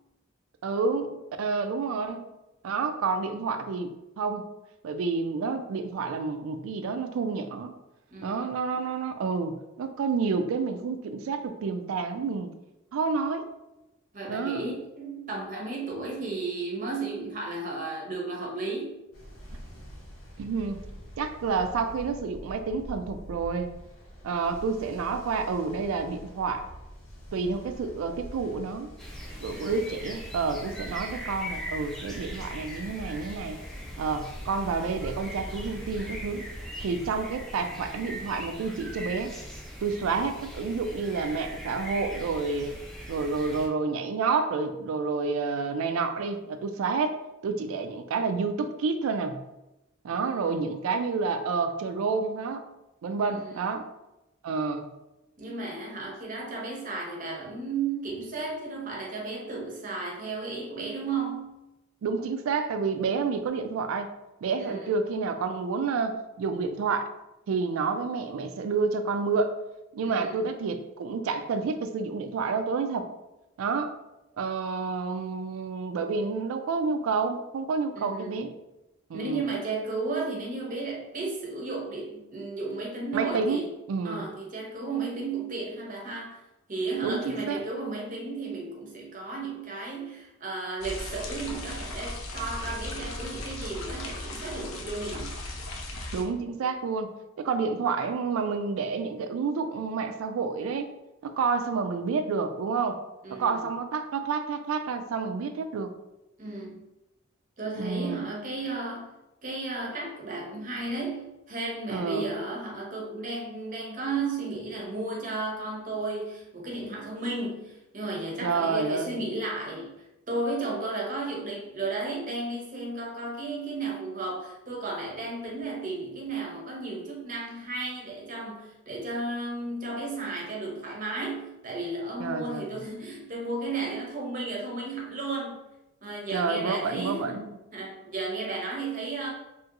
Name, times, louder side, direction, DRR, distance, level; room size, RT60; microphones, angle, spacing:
voice 1, 0.6-1.1 1.4-2.2 2.6-4.4 4.8-7.7 8.2-12.5 12.9-13.5 14.3-14.6 20.4-20.8 21.2-23.7 24.2-26.7 27.3-28.9 29.4-33.6 34.0-36.5 36.8-39.3 39.8-42.8 43.1-49.4 50.0-52.6 53.0-53.9 54.4-54.9 62.0-64.1 64.4-67.1 67.5-69.6 69.9-73.1 73.6-73.9 74.4-78.5 79.1-79.4 83.1-84.2 87.0-87.6 96.1-97.1 97.4-100.9 101.2-103.0 103.3-105.9 107.8-108.2 111.9-112.3 118.4-119.2 132.2-132.8 136.3-137.5, right 4 dB, 85° right, 8 dB, 0.3 m, -29 dB
voice 2, 8.1-8.5 14.1-19.0 29.5-29.7 50.1-50.5 53.3-53.7 55.4-61.5 64.6-64.9 70.0-70.4 78.0-78.3 79.1-83.7 84.0-86.4 86.7-95.3 103.2-103.7 106.4-106.8 107.6-109.1 109.4-119.9 120.3-135.6 136.0-137.4 137.7-139.3, right 3 dB, 40° right, -2 dB, 0.7 m, -34 dB
Ocean, 19.1-37.0, equal, 65° left, 0.9 m, -45 dB
sound 1, 29.0-43.7, equal, ahead, 0.4 m, -41 dB
sound 2, 90.8-96.2, left 2 dB, 90° left, 0.5 m, -37 dB
3.0 x 2.9 x 2.4 m, 0.95 s
head